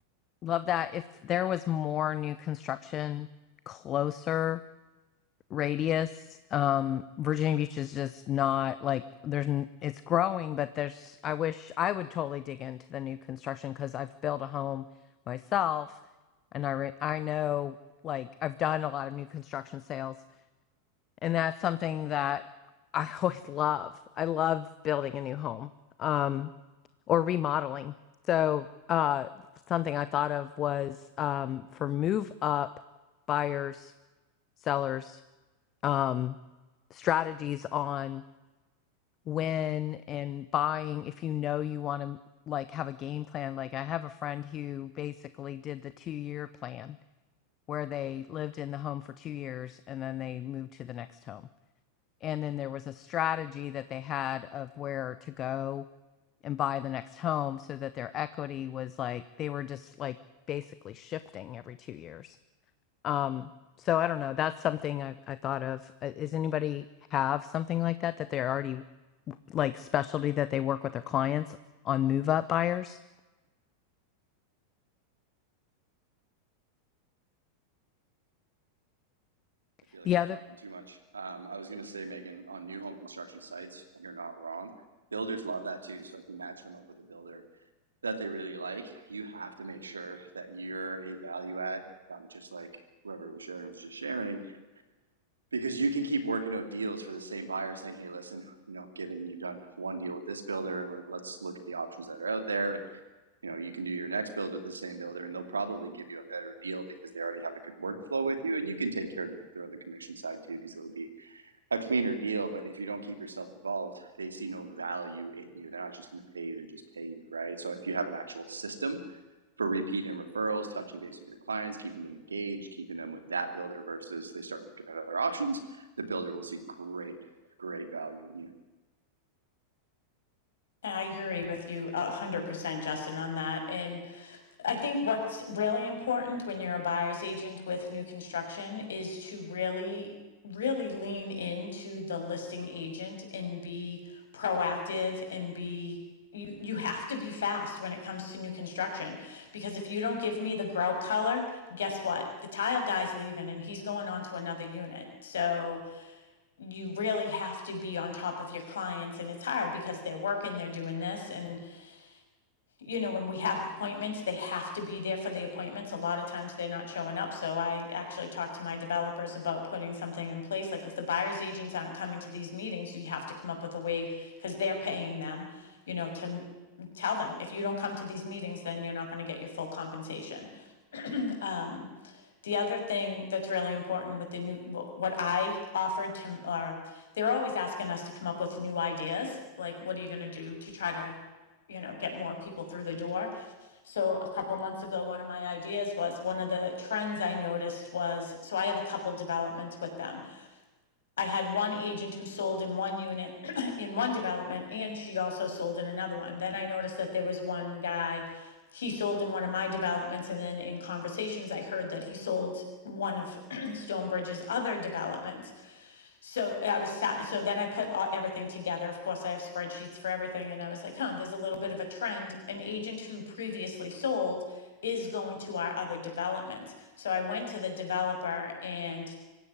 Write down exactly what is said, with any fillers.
Love that. If there was more new construction closer radius, um, Virginia Beach is just not like there's, it's growing, but there's, I wish I would totally dig into the new construction because I've built a home myself and I, re I know like I've done a lot of new construction sales and that's something that I always love. I love building a new home um, or remodeling. So uh, something I thought of was um, for move up buyers, sellers, um, strategies on when and buying, if you know you want to like have a game plan. Like I have a friend who basically did the two year plan where they lived in the home for two years and then they moved to the next home. And then there was a strategy that they had of where to go and buy the next home so that their equity was like, they were just like basically shifting every two years. Um, so I don't know, that's something I, I thought of. Does anybody have something like that, that they're already like specialty that they work with their clients on move up buyers? The other, too much. Um, I was going to say, Megan, on new home construction sites, you're not wrong. Builders love that too, especially matching up with a builder that they really like. You have to make sure that you're a value add, um, just like whoever Sharon was just sharing, because you can keep working out deals for the same buyers saying, hey, listen, you know, given you've done one deal with this builder, let's look at the options that are out there. You know, you can do your next build with the same builder, and they'll probably give you a better deal because they already have a good workflow with you, and you can take care of their, their commission side too, so it'll be a cleaner deal. But if you don't keep yourself involved, they see no value in you. They're not just going to pay, they're just paying, right? So if you have an actual system for repeating referrals, touching base with your clients, keeping them engaged, keeping them with that builder versus they start looking at other options, the builder will see great, great value in you. I agree with you one hundred percent, Justin, on that. And I think what's really important when you're a buyer's agent with new construction is to really, really lean into the listing agent and be proactive and be, you, you have to be fast when it comes to new construction. Because if you don't give me the grout color, guess what? The tile guy's leaving and he's going on to another unit. So you really have to be on top of your clients, and it's hard because they're working, they're doing this, and you know, when we have appointments, they have to be there for the appointments. A lot of times they're not showing up, so I actually talk to my developers about putting something in place, like if the buyer's agents aren't coming to these meetings, you have to come up with a way, because they're paying them, you know, to tell them, if you don't come to these meetings, then you're not going to get your full compensation. um, The other thing that's really important with the new, what I offered to, or they're always asking us to come up with new ideas, like what are you going to do to try to, you know, get more people through the door. So a couple months ago, one of my ideas was, one of the trends I noticed was, so I had a couple developments with them. I had one agent who sold in one unit, in one development, and she also sold in another one. Then I noticed that there was one guy, he sold in one of my developments, and then in conversations I heard that he sold one of Stonebridge's other developments. So I was sat, so then I put all, everything together. Of course, I have spreadsheets for everything, and I was like, huh, there's a little bit of a trend. An agent who previously sold is going to our other developments. So I went to the developer and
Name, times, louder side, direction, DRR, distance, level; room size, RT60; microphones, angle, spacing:
voice 1, 0.4-3.3 3.7-4.6 5.5-14.9 15.3-16.0 16.5-17.8 18.0-20.2 21.2-22.5 22.9-25.7 26.0-26.5 27.1-27.9 28.3-29.3 29.7-32.7 33.3-33.9 34.6-35.2 35.8-36.4 36.9-38.2 39.3-42.2 42.5-47.0 47.7-51.4 52.2-55.8 56.4-60.2 60.5-62.4 63.0-63.5 63.8-66.8 67.1-68.8 69.3-71.6 71.8-73.0 80.0-80.4, left 11 dB, 30° left, 15 dB, 0.8 m, -31 dB
voice 2, 80.6-84.7 85.1-87.4 88.0-91.8 92.1-92.7 93.0-94.6 95.5-102.8 103.4-119.2 119.6-127.1 127.6-128.5, right 3 dB, 75° right, 9 dB, 2.7 m, -36 dB
voice 3, 130.8-134.4 134.6-140.1 140.4-146.0 146.3-152.2 152.5-156.2 156.6-162.1 162.8-176.4 176.8-191.1 191.7-193.5 193.8-200.5 201.2-229.2, left 5 dB, 65° left, 4 dB, 6.3 m, -33 dB
25.5 x 15.5 x 9.8 m, 1.2 s
figure-of-eight pair, 90°, 0 cm